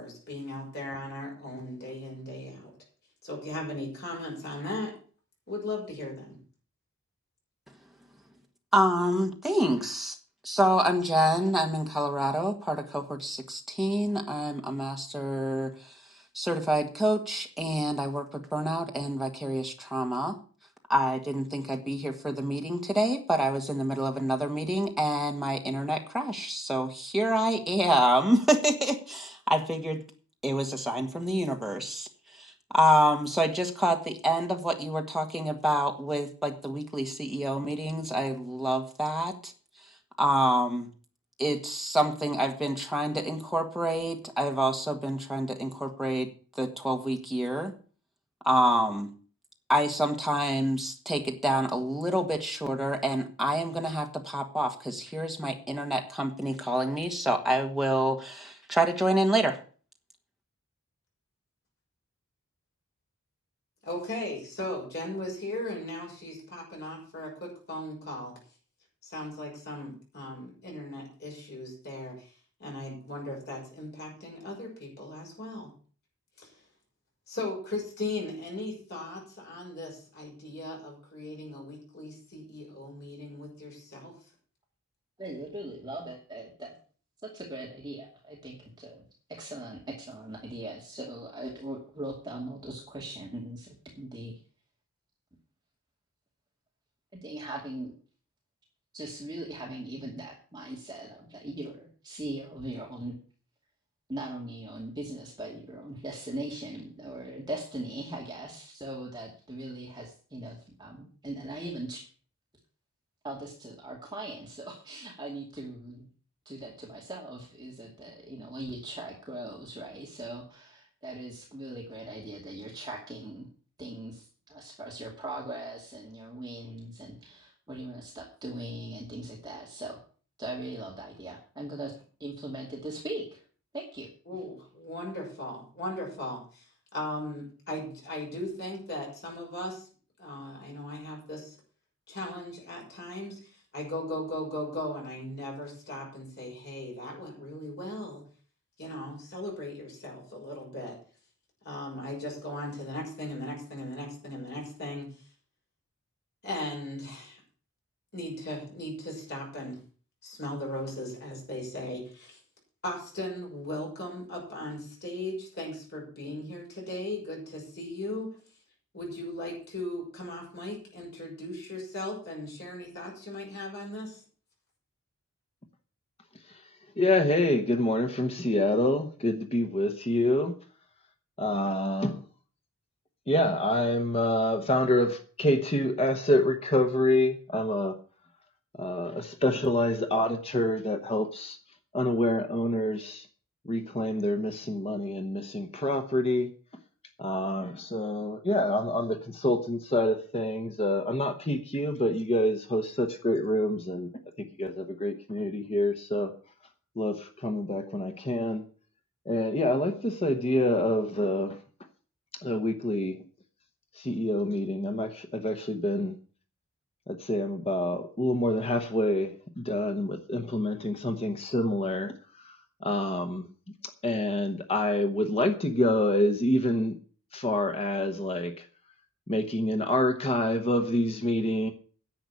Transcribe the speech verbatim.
being out there on our own day in, day out. So if you have any comments on that, would love to hear them. Um, thanks. So I'm Jen. I'm in Colorado, part of cohort sixteen. I'm a master certified coach, and I work with burnout and vicarious trauma. I didn't think I'd be here for the meeting today, but I was in the middle of another meeting and my internet crashed. So here I am. I figured it was a sign from the universe. Um, so I just caught the end of what you were talking about with like the weekly C E O meetings. I love that. Um, it's something I've been trying to incorporate. I've also been trying to incorporate the twelve week year. Um, I sometimes take it down a little bit shorter, and I am going to have to pop off because here's my internet company calling me. So I will try to join in later. Okay, so Jen was here and now she's popping off for a quick phone call. Sounds like some um, internet issues there, and I wonder if that's impacting other people as well. So, Christine, any thoughts on this idea of creating a weekly C E O meeting with yourself? I really love it. That, that's a great idea. I think it's an excellent, excellent idea. So I wrote down all those questions. I think, the, I think having, just really having even that mindset of that you're C E O of your own, not only your own business, but your own destination or destiny, I guess. So that really has, you know, um, and, and I even tell this to our clients. So I need to do that to myself, is that, the, you know, when you track growth, right? So that is really great idea that you're tracking things as far as your progress and your wins and what you want to stop doing and things like that. So, so I really love the idea. I'm going to implement it this week. Thank you. Ooh, wonderful, wonderful. Um, I, I do think that some of us, uh, I know I have this challenge at times. I go, go, go, go, go, and I never stop and say, hey, that went really well. You know, celebrate yourself a little bit. Um, I just go on to the next thing and the next thing and the next thing and the next thing, and need to need to stop and smell the roses, as they say. Austin, welcome up on stage. Thanks for being here today. Good to see you. Would you like to come off mic, introduce yourself, and share any thoughts you might have on this? Yeah, hey, good morning from Seattle. Good to be with you. Uh, yeah, I'm uh, founder of K two Asset Recovery. I'm a, uh, a specialized auditor that helps unaware owners reclaim their missing money and missing property. Uh, so, yeah, on, on the consultant side of things, uh, I'm not P Q, but you guys host such great rooms, and I think you guys have a great community here. So, love coming back when I can. And yeah, I like this idea of the, the weekly C E O meeting. I'm actually, I've actually been, I'd say I'm about a little more than halfway done with implementing something similar. Um, and I would like to go as even far as like making an archive of these meetings.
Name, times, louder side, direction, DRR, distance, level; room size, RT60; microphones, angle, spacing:
voice 1, 0.0-2.7 3.2-5.0 5.5-6.4 63.8-68.3 69.0-72.3 72.6-75.7 76.4-76.5 77.3-84.2 134.3-136.6 136.9-139.8 140.2-141.6 142.1-143.4 143.7-148.2 148.8-151.0 151.6-155.1 156.4-157.4 158.1-159.8 160.2-162.4 162.8-168.3 168.9-174.2, left 1 dB, 50° left, -2 dB, 6.2 m, -37 dB
voice 2, 8.7-10.1 10.4-15.7 16.3-20.4 20.9-30.0 30.4-32.1 32.4-39.5 40.2-40.9 41.4-46.3 46.6-47.7 48.4-49.1 49.7-59.6, equal, ahead, 2 dB, 1.6 m, -27 dB
voice 3, 85.2-86.7 87.2-89.0 89.4-94.4 97.2-97.9 98.9-103.2 104.1-112.0 113.2-116.1 116.5-123.5 123.8-130.0 130.4-131.9 132.2-133.4 133.7-134.4, right 1 dB, 20° right, -2 dB, 2.4 m, -40 dB
voice 4, 177.0-180.5 181.4-182.2 183.3-187.9 188.8-191.6 191.9-193.3 193.6-196.5 197.2-204.1 204.6-206.3 207.0-208.7 209.2-211.6 212.4-213.2 213.9-216.2 217.1-222.1 222.4-223.5 224.0-226.9 227.3-228.7 229.3-231.7, left 1 dB, 25° left, 6 dB, 1.0 m, -27 dB
10.5 x 7.7 x 8.4 m, 0.41 s
head